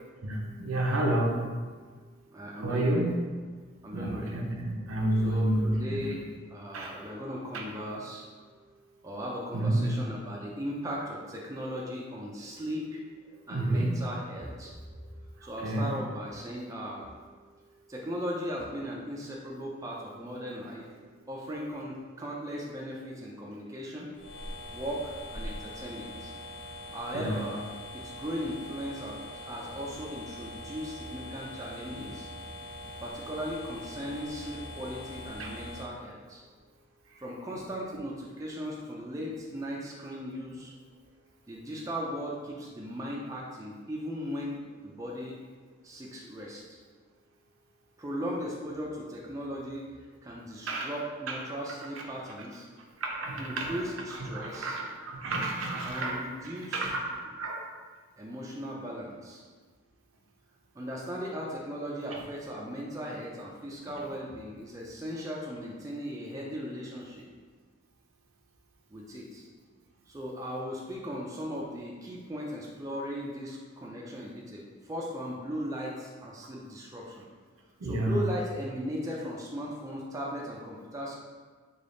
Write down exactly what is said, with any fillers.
Yeah, hello. I, I'm How are doing you? I'm doing Okay, okay. okay. I'm So doing good. today uh, we are going to converse or have a Mm-hmm. conversation about the impact of technology on sleep and Mm-hmm. mental health. So I'll Okay. start off by saying uh, technology has been an inseparable part of modern life, offering con- countless benefits in communication, work, and entertainment. Yeah. However, its growing influence has has also introduced significant challenges, particularly concerning sleep quality and mental health. From constant notifications to late night screen use, the digital world keeps the mind active even when the body seeks rest. Prolonged exposure to technology can disrupt natural sleep patterns, increase stress, and reduce emotional balance. Understanding how technology affects our mental health and physical well being is essential to maintaining a healthy relationship with it. So, I will speak on some of the key points exploring this connection in detail. First one, blue light and sleep disruption. So, blue Yeah. light emanated from smartphones, tablets, and computers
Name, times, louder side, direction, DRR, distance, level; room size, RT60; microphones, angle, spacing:
voice 1, 0.2-1.5 2.6-3.2 3.9-6.1 6.7-6.9 7.5-7.6 9.5-9.9 13.5-13.9 15.4-15.9 27.1-27.3 35.4-35.5 50.7-50.9 51.3-51.4 53.0-53.8 54.2-56.2 56.7-57.6 62.1-62.2 77.8-78.1, right 1 dB, 80° right, 0 dB, 0.6 m, -30 dB
voice 2, 2.3-3.0 3.8-4.3 5.2-6.2 6.5-8.2 9.0-13.0 13.5-14.7 15.4-17.1 17.9-20.9 21.3-24.1 24.7-26.3 26.9-27.6 27.9-32.3 33.0-36.4 37.2-40.7 41.5-45.4 45.8-46.6 48.0-49.8 50.2-52.7 53.4-54.8 55.8-56.9 58.2-59.4 60.7-67.3 68.9-69.4 70.1-77.3 77.8-81.1, equal, 15° right, -3 dB, 0.3 m, -37 dB
sound 1, 24.1-35.8, left 1 dB, 65° left, 0.8 m, -43 dB
3.3 x 2.3 x 3.8 m, 1.5 s
head